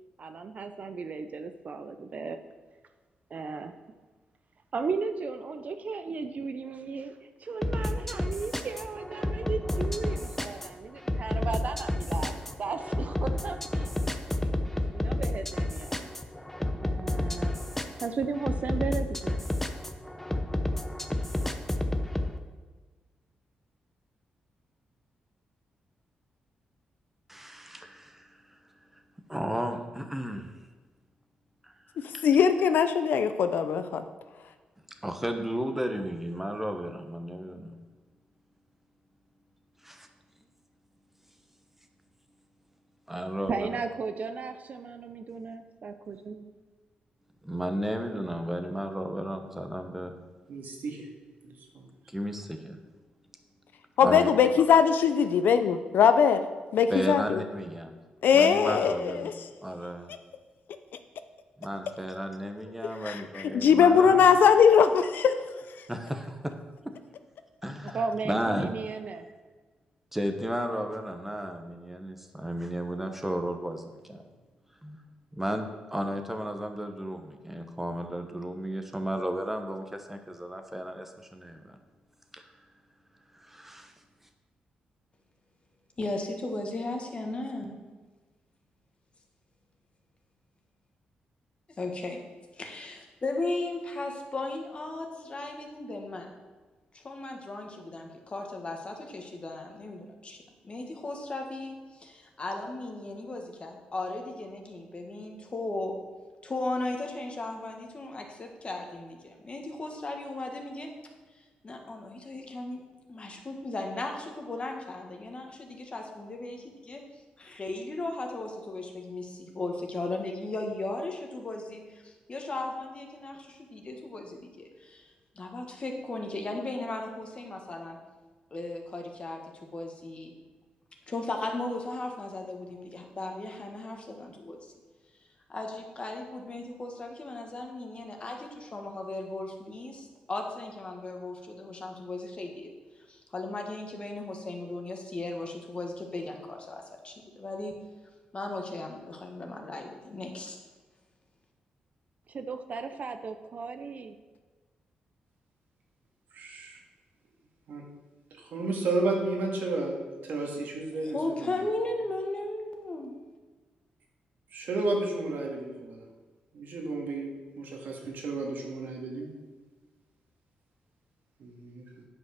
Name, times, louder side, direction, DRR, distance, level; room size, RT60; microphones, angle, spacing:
voice 1, 0.2-2.4 3.3-3.7 4.7-13.9 14.3-14.5 14.9-16.0 16.8-17.6 18.0-19.5 43.5-46.5 67.9-69.2 152.3-154.2, right 4 dB, 50° right, 8 dB, 0.6 m, -35 dB
sound 1, 7.6-22.3, left 1 dB, 10° left, 0.8 m, -31 dB
voice 2, 27.3-28.6 29.3-30.5 31.6-31.7 35.0-37.7 39.8-40.1 43.1-43.8 47.4-50.1 52.1-52.8 54.0-54.3 56.9-57.9 58.3-59.3 59.6-60.1 61.6-64.3 65.9-66.5 67.6-68.7 70.1-74.2 74.8-75.0 75.3-81.8 82.3-82.5 83.3-83.9, equal, 10° right, 6 dB, 1.2 m, -34 dB
voice 3, 32.2-34.0 54.0-56.4 56.7-57.4 58.2-59.3 63.0-63.2 63.5-65.3, left 7 dB, 80° left, 10 dB, 0.7 m, -21 dB
voice 4, 50.5-51.1 51.4-51.9 156.3-156.8 157.7-157.8 158.4-161.6 164.5-166.1 166.5-169.3 171.4-172.0, right 2 dB, 75° right, 1 dB, 2.0 m, -33 dB
voice 5, 86.0-87.7 91.8-92.2 92.5-96.3 96.9-100.4 100.6-106.0 106.4-110.9 111.6-112.8 113.1-117.0 117.4-128.0 128.5-130.3 131.1-134.7 135.5-142.7 143.1-147.8 148.3-150.6 161.0-163.1, left 2 dB, 35° left, 2 dB, 1.7 m, -36 dB
9.5 x 5.4 x 6.5 m, 1.4 s
cardioid pair, 80°, 3 cm